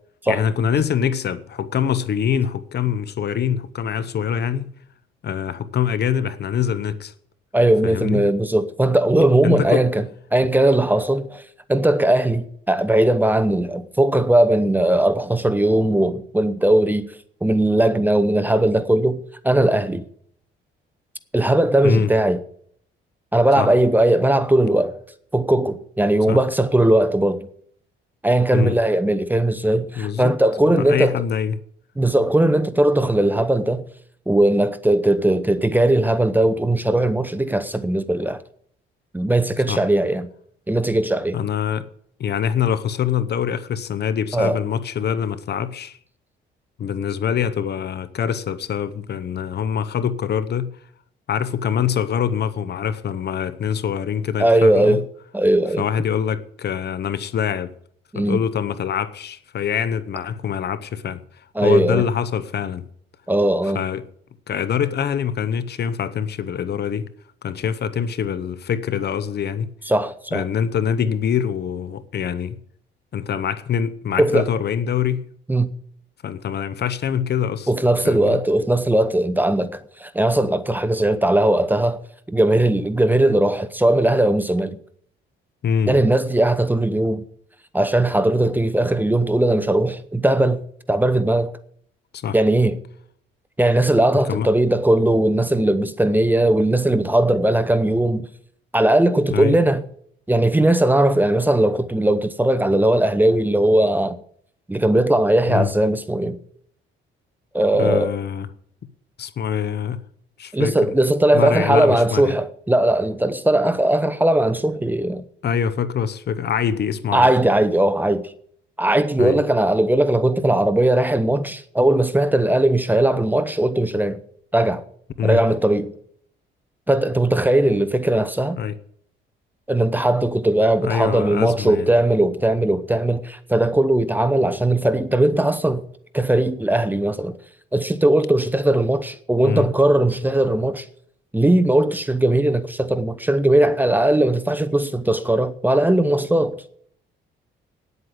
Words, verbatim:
يعني احنا صح. كنا ننزل نكسب حكام مصريين، حكام صغيرين، حكام عيال صغيرة يعني، آه، حكام أجانب، احنا هننزل نكسب. ايوه فاهمني؟ مية في المية بالظبط. فانت انت عموما ايا كنت. كان ايا كان اللي حاصل، انت كاهلي آه، بعيدا بقى عن ال- فكك بقى من آه، اربعتاشر يوم ومن الدوري ومن اللجنه ومن الهبل ده كله. انا الاهلي، الهبل ده مش امم. بتاعي. انا بلعب اي صح. بأي- بلعب طول الوقت فككم يعني، صح. وبكسب طول الوقت برضه، ايا كان مين اللي امم. هيعمل لي، فاهم ازاي؟ فانت بالظبط، كون ان اي انت حد هي. بالظبط كون ان انت ترضخ للهبل ده، وانك ت- ت- ت- تجاري الهبل ده وتقول مش هروح الماتش، دي كارثه بالنسبه للاهلي، ما يتسكتش صح. عليها يعني، ما يتسكتش عليها. انا يعني احنا لو خسرنا الدوري اخر السنة دي بسبب اه الماتش ده اللي ما اتلعبش، بالنسبة لي هتبقى كارثة، بسبب ان هم خدوا القرار ده. عارف، وكمان صغروا دماغهم، عارف لما اتنين صغيرين كده ايوه يتخانقوا، ايوه ايوه ايوه. فواحد يقول لك آه، انا مش لاعب، فتقول له امم. طب ما تلعبش، فيعند معاك وما يلعبش فعلا. هو ايوه ده اللي ايوه. حصل فعلا. اه اه. فكإدارة أهلي ما كانتش ينفع تمشي بالإدارة دي، ما كانش ينفع تمشي بالفكر ده، قصدي يعني. صح صح. إن أنت نادي كبير، ويعني أنت معاك اتنين، معاك وفي لا. تلاتة وأربعين دوري، مم. فأنت ما ينفعش تعمل كده أصلا. وفي نفس فاهمني؟ الوقت وفي نفس الوقت انت عندك، يعني مثلا اكتر حاجه زعلت عليها وقتها الجماهير الجماهير اللي راحت سواء من الاهلي او من الزمالك. يعني امم. الناس دي قاعده طول اليوم عشان حضرتك تيجي في اخر اليوم تقول انا مش هروح؟ انت هبل، انت تعبان في دماغك. صح. يعني ايه؟ يعني الناس اللي قاعده في وكمان. الطريق ده كله، والناس اللي مستنيه، والناس اللي بتحضر بقالها كام يوم، على الاقل كنت تقول أي. لنا. يعني في ناس انا اعرف، يعني مثلا لو كنت لو تتفرج على اللي هو الاهلاوي اللي هو اللي كان بيطلع مع يحيى امم. عزام، اسمه ايه؟ آه آه. اسمه إيه؟ مش لسه فاكر. لسه طالع في اخر مرعي؟ حلقه لا مع مش مرعي. نصوحه. لا لا انت لسه طالع اخر اخر حلقه مع نصوحي. أيوة فاكره، بس مش فاكر. عايدي، اسمه عايدي. عادي عادي اه عادي. عادي بيقول لك، أي. انا اللي بيقول لك انا كنت في العربيه رايح الماتش، اول ما سمعت ان الاهلي مش هيلعب الماتش قلت مش راجع. رجع راجع من امم. الطريق. فانت انت متخيل الفكره نفسها، أي. ان انت حد كنت قاعد بتحضر أيوة، للماتش أزمة يعني. وبتعمل وبتعمل وبتعمل، فده كله يتعمل عشان الفريق. طب انت اصلا كفريق الاهلي مثلا، انت مش انت قلت مش هتحضر الماتش وانت امم. مقرر مش هتحضر الماتش؟ ليه ما قلتش للجماهير انك مش هتحضر الماتش؟ عشان الجماهير على الاقل ما تدفعش فلوس في التذكره، وعلى الاقل مواصلات.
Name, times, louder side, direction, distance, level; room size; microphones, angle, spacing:
voice 1, 0.3-4.7 5.2-7.1 7.8-8.2 9.4-9.9 21.8-22.1 23.6-23.7 26.3-26.4 28.5-28.8 30.0-30.3 30.6-31.6 39.7-39.9 41.3-41.9 42.2-46.0 46.8-50.7 51.3-55.0 55.8-57.7 58.1-62.9 63.7-64.0 64.5-67.1 67.4-69.7 70.3-72.6 73.1-75.3 76.2-77.7 78.0-78.4 85.6-86.0 92.1-92.4 94.3-94.5 99.3-99.6 105.5-105.7 107.7-108.5 109.2-110.0 110.4-110.8 111.3-112.3 115.4-117.3 119.2-119.4 125.2-125.4 128.6-128.7 130.8-131.9 139.4-139.7, left 8 dB, 55° left, 0.8 m, -24 dB
voice 2, 7.5-10.0 10.3-11.4 11.7-17.1 17.4-20.0 21.3-22.4 23.3-25.0 25.3-27.5 28.2-31.2 32.0-33.8 34.3-38.4 39.1-40.3 40.7-41.4 44.3-44.6 54.4-55.1 55.3-55.8 58.1-58.4 61.6-62.1 63.3-63.8 69.9-70.4 74.2-74.4 75.5-75.7 77.7-82.0 82.3-84.8 85.8-87.2 87.7-90.6 90.9-91.5 92.3-92.8 93.6-98.3 98.7-99.8 100.3-104.2 104.7-106.4 107.5-108.2 110.5-115.2 117.1-118.3 118.8-124.2 124.5-124.8 125.2-125.9 126.9-128.6 129.7-135.8 136.1-137.4 137.7-140.8 141.3-146.6, right 1 dB, 10° right, 0.8 m, -19 dB
9.6 x 8.1 x 9.3 m
cardioid pair, 90°, 20 cm